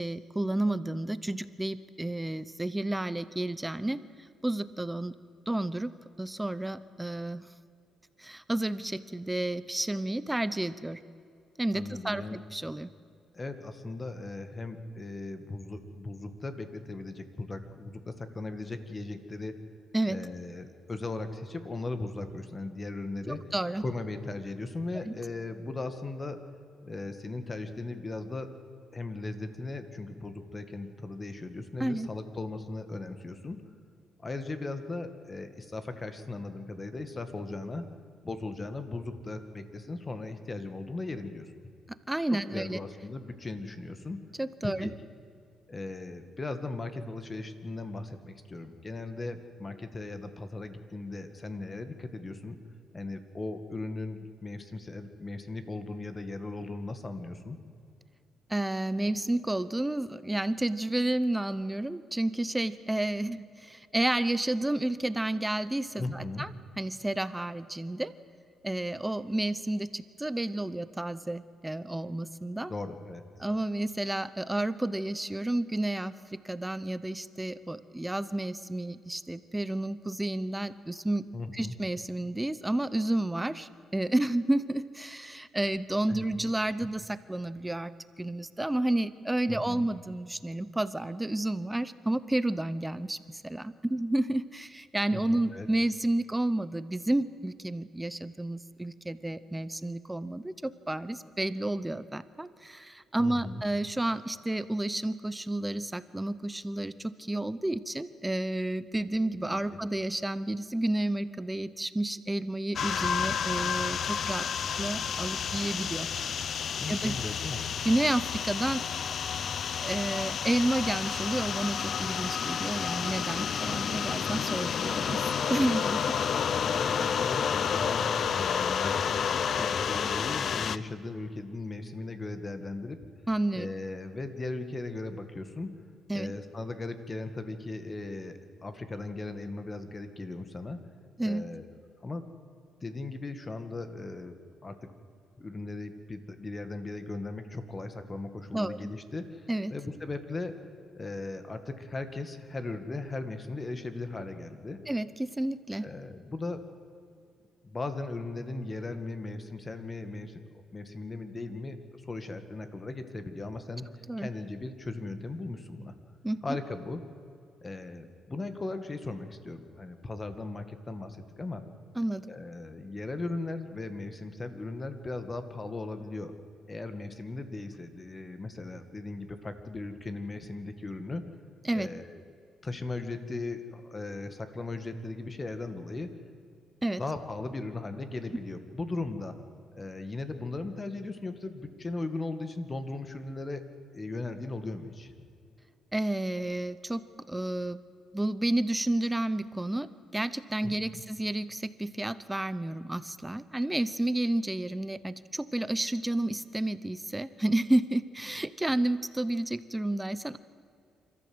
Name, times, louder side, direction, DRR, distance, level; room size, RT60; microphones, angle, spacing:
voice 1, 0.0-4.0 4.4-5.1 5.5-5.9 6.2-7.5 8.2-11.0 11.6-12.9 19.9-20.2 23.3-23.8 25.0-25.1 31.8-32.1 42.1-42.8 44.4-44.9 58.5-66.5 66.8-68.1 68.6-72.7 73.4-81.3 81.5-87.9 88.2-114.5 114.8-116.1 116.9-117.1 117.8-118.8 119.8-125.2 125.5-126.0 133.3-133.7 136.1-136.3 141.2-141.4 148.5-148.9 149.5-149.7 154.9-155.9 164.1-164.3 166.2-166.6 172.0-172.3 181.6-181.9 186.8-187.0 195.9-197.8 198.1-210.4, right 1 dB, 10° right, 14 dB, 0.8 m, -31 dB
voice 2, 11.7-12.4 13.3-19.6 20.1-23.4 23.8-26.4 26.8-28.5 28.9-33.6 34.2-37.8 38.2-41.5 42.3-44.2 44.6-44.9 45.7-52.6 52.9-57.6 66.0-66.5 72.7-73.2 81.3-81.7 86.1-86.2 89.5-89.9 95.1-95.7 103.2-103.6 109.4-109.6 116.7-117.8 126.6-133.0 133.5-135.7 136.1-140.8 141.2-141.7 142.0-142.2 142.8-144.9 145.4-150.5 151.0-154.8 155.8-156.6 157.6-160.4 160.7-161.8 162.0-163.8 164.2-165.9 166.4-167.0 167.6-171.6 172.3-176.3 176.7-181.2 181.8-182.2 182.6-186.1 187.0-189.3 189.7-193.6 193.9-195.2 200.6-201.0, left 2 dB, 30° left, 9 dB, 1.9 m, -38 dB
sound 1, 112.8-130.8, left 7 dB, 55° left, 0.6 m, -30 dB
26.5 x 14.0 x 7.9 m, 2.4 s
cardioid pair, 90°, 0 cm